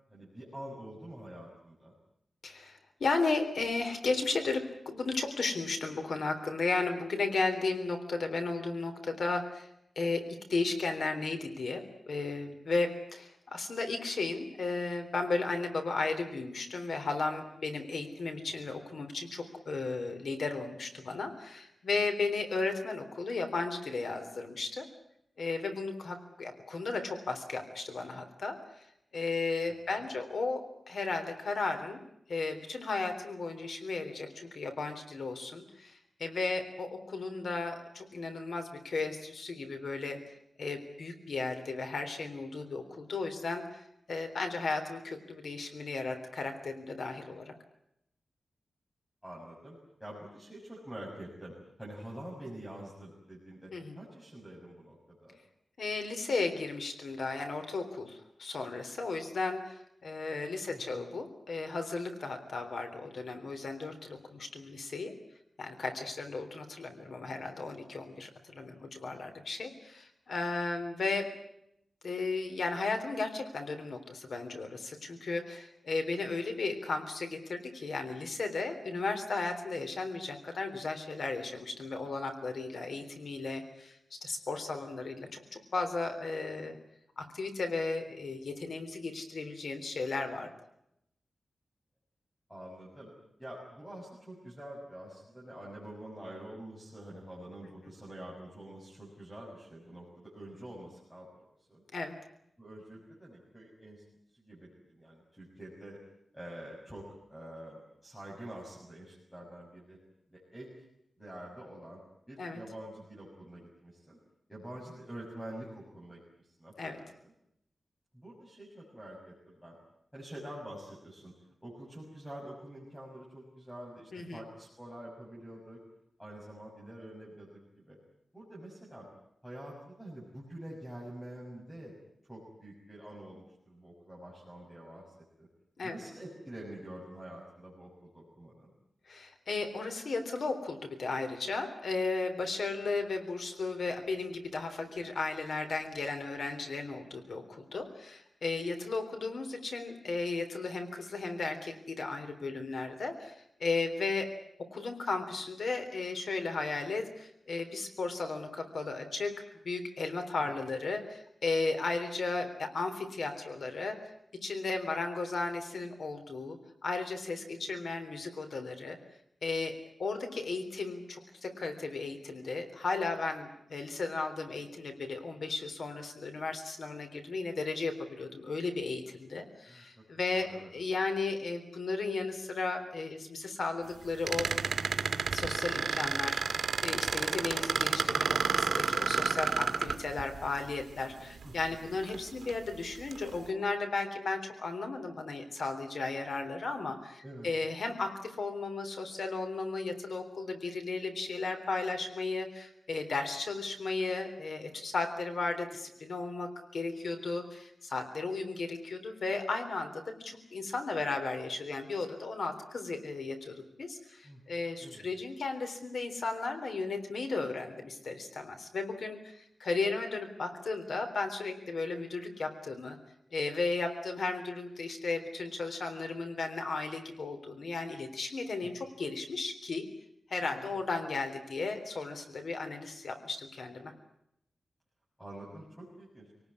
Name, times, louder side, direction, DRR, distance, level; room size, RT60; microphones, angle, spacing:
voice 1, 0.1-1.9 29.9-30.0 49.2-51.5 51.8-55.4 60.7-60.8 92.5-93.1 93.4-101.8 102.6-104.0 104.3-106.0 106.3-107.0 107.3-110.0 110.3-110.7 111.2-112.0 112.3-114.2 114.5-116.2 116.5-117.1 118.1-119.8 120.1-121.3 121.6-125.8 126.2-128.0 128.3-129.1 129.4-131.9 132.3-135.0 135.4-135.5 135.8-138.7 160.4-160.6 167.4-167.6 179.7-180.0 180.3-180.7 191.4-191.5 197.2-197.5 214.2-214.4 214.8-215.1 230.4-230.6 235.2-236.3, right 1 dB, 5° left, -3 dB, 6.6 m, -47 dB
voice 2, 2.4-10.2 10.5-24.9 25.4-28.9 29.1-32.0 32.3-40.2 40.6-47.5 53.7-54.0 55.8-65.1 65.6-71.3 72.0-84.0 84.2-86.8 87.2-90.5 101.9-102.1 112.4-112.6 116.8-117.0 124.1-124.4 135.8-136.0 139.1-154.3 154.7-159.3 159.6-164.0 164.4-169.0 169.4-169.7 170.0-184.5 185.3-223.0 223.3-229.9 230.3-233.9, left 3 dB, 65° left, 6 dB, 3.6 m, -35 dB
sound 1, 184.3-190.5 191.4-191.5 192.0-192.6 193.1-193.3, right 5 dB, 85° right, 2.0 m, -30 dB
27.0 x 19.0 x 9.7 m, 0.78 s
wide cardioid pair, 180°, 0 cm